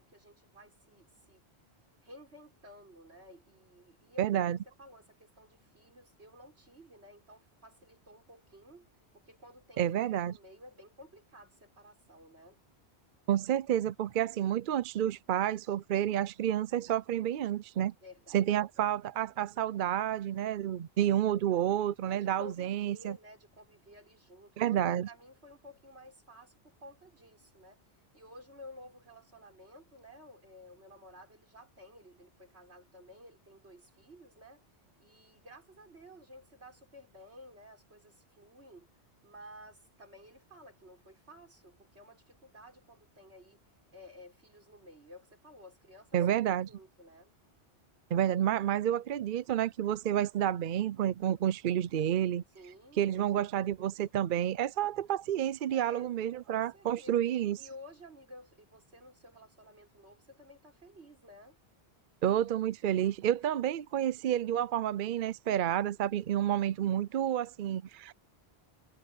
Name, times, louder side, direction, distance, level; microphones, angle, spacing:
voice 1, 0.0-1.4 2.0-8.9 9.1-12.6 18.0-18.5 22.0-24.8 25.1-27.8 28.1-34.6 35.0-38.9 39.2-43.6 43.9-47.3 52.5-53.2 55.7-56.1 56.5-57.2 57.6-61.6, left 1 dB, 90° right, 5.8 m, -54 dB
voice 2, 4.2-4.6 9.8-10.4 13.3-17.9 18.3-23.2 24.6-25.1 46.1-46.7 48.1-52.4 53.0-57.6 62.2-68.1, right 11 dB, 60° right, 0.6 m, -30 dB
omnidirectional pair, 1.1 m